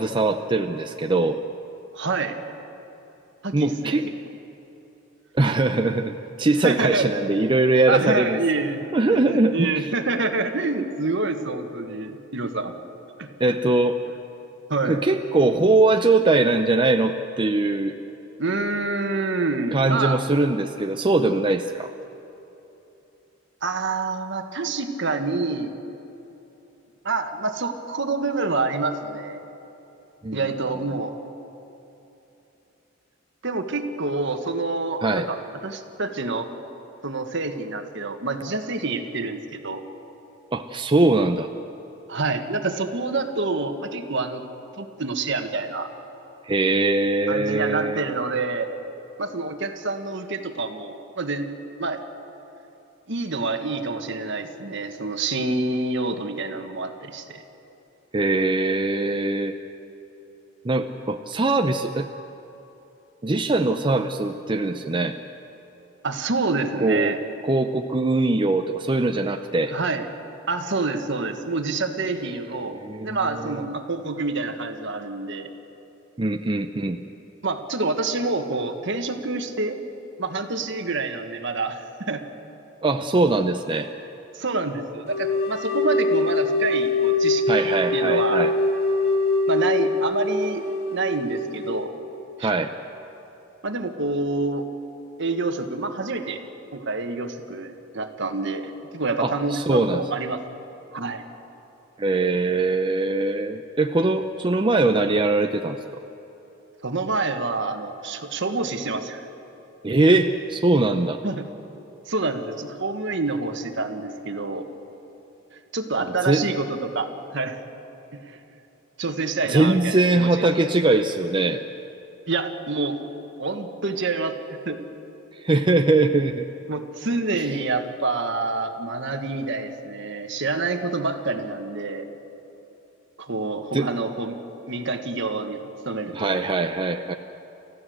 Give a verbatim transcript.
携わってるんですけど、はい。覇気もうですね。け小さい会社なんでいろいろやらされるんですよ。いえいえ。いえすごいです、本当に。ヒロさん。えっと、はい。結構飽和状態なんじゃないのっていううーん。感じもすまるんですけど、そうでもないですか？あ、あー、まあ確かに、あ、まあそこの部分はありますね。意外ともう。でも結構、その、なんはい。か私たちのその製品なんですけど、まあ自社製品言ってるんですけど、あ、そうなんだ。はい。なんかそこだと、まあ、結構あのトップのシェアみたいなへ感じにはなってるのえ。で、まあそのお客さんの受けとかも、まあ、全まあいいのはいいかもしれないですね。その信用度みたいなのもあったりして。へえ。なんか、サービス、え、自社のサービスを売ってるんですよね。あ、そうですこう、ね。広告運用とかそういうのじゃなくて。はい。あ、そうです、そうです。もう自社製品を、で、まあ、その、まあ、広告みたいな感じがあるんで、うんうんうん。まあ、ちょっと私も、こう、転職して、まあ、半年ぐらいなんで、まだ。あ、そうなんですね。そうなんですよ。だから、まあ、そこまで、こう、まだ深い、こう、知識はいはいっていうのはいは、はまあ、ない、あまりないんですけど、い。はい。まあ、でも、こう、営業職、まあ、初めて、今回営業職だったんで、結構やっぱあ、楽しさそうなんですね。もあります。はい。へえ。え、この、その前は何やられてたんですか？その前は、あの、しょ消防士してますよ。ええ、そうなんだ。そうなんですよ。ちょっと公務員の方してたんですけど、ちょっと新しいぜ、こととか、はい、挑戦したいな、み全たいな気然持ち畑違いですよね。いや、もう、本当に違います。へへへもう常にやっぱ学びみたいですね。知らないことばっかりなんで、こう、他ぜ、のこう民間企業に勤めるはいと、はいはいはい。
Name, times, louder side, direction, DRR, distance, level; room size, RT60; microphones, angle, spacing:
voice 1, 0.0-1.4 3.5-4.0 5.3-8.4 8.9-9.9 13.4-14.0 14.9-18.0 19.7-21.9 30.2-30.4 35.0-35.3 40.5-41.5 46.5-48.0 58.1-59.5 60.6-62.1 63.2-65.2 66.8-67.2 67.4-69.7 72.8-73.6 76.2-77.0 82.8-83.9 87.5-88.5 92.4-92.7 99.2-100.0 102.0-105.8 109.8-111.2 116.3-116.4 119.5-121.6 125.4-126.5 127.3-127.5 133.7-133.9 136.2-137.1, right 2 dB, 25° right, 6 dB, 0.6 m, -21 dB
voice 2, 1.9-2.4 3.4-4.1 6.6-7.1 7.9-8.8 9.3-12.7 13.2-13.3 14.7-15.0 18.4-20.2 23.6-25.7 27.0-29.4 30.3-31.1 33.4-36.5 37.0-39.8 42.1-44.4 44.8-45.9 47.3-48.7 49.2-51.5 51.8-52.0 53.1-57.4 66.0-67.2 69.7-70.1 70.5-75.5 77.4-79.8 80.2-81.8 82.1-82.2 84.3-88.5 89.5-90.6 90.9-91.9 92.4-92.5 93.6-94.7 95.2-96.4 96.7-100.4 100.9-101.2 106.8-109.3 111.2-111.5 112.1-114.6 115.7-117.6 118.1-118.4 119.0-120.5 122.3-123.0 123.4-124.3 124.6-124.8 126.7-132.1 133.2-134.4 134.7-136.4, right 3 dB, 65° right, 7 dB, 1.6 m, -27 dB
sound 1, 85.1-91.8, left 2 dB, 80° left, 7.7 m, -23 dB
29.5 x 15.0 x 7.9 m, 3.0 s
head